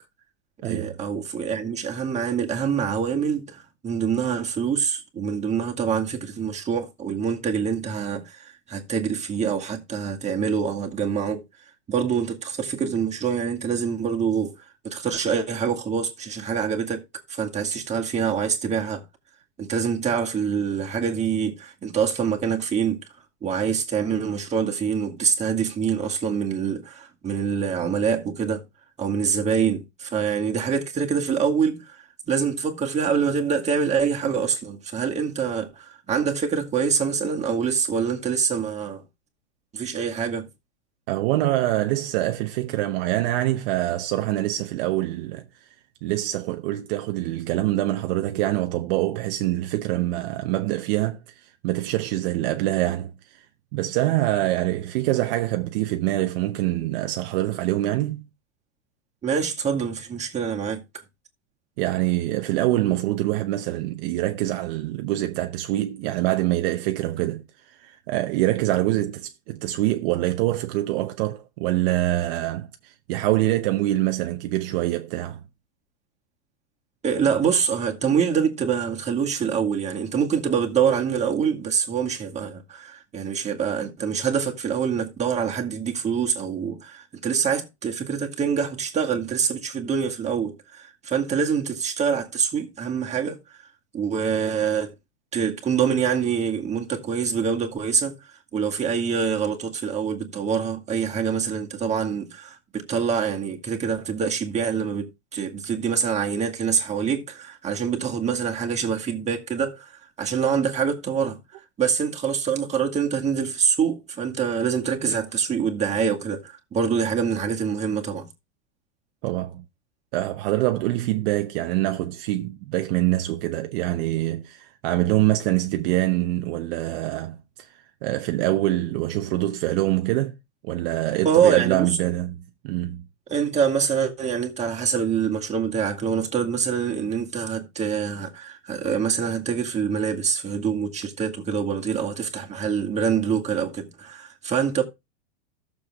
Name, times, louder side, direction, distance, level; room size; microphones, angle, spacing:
voice 1, 0.6-11.4 11.9-14.6 14.8-17.0 17.3-19.0 19.6-23.0 23.4-28.6 29.0-39.0 39.7-40.5 59.2-60.8 77.0-93.4 93.9-94.9 95.3-98.1 98.5-109.9 110.2-111.4 111.8-118.3 131.2-132.0 133.3-144.8, right 7 dB, 20° right, 2.2 m, -25 dB
voice 2, 41.1-45.7 46.0-53.4 53.7-58.2 61.8-75.4 119.2-119.6 120.1-130.4 130.6-133.1, right 15 dB, 55° right, 0.9 m, -25 dB
14.0 x 7.1 x 3.5 m
supercardioid pair, 130°, 34 cm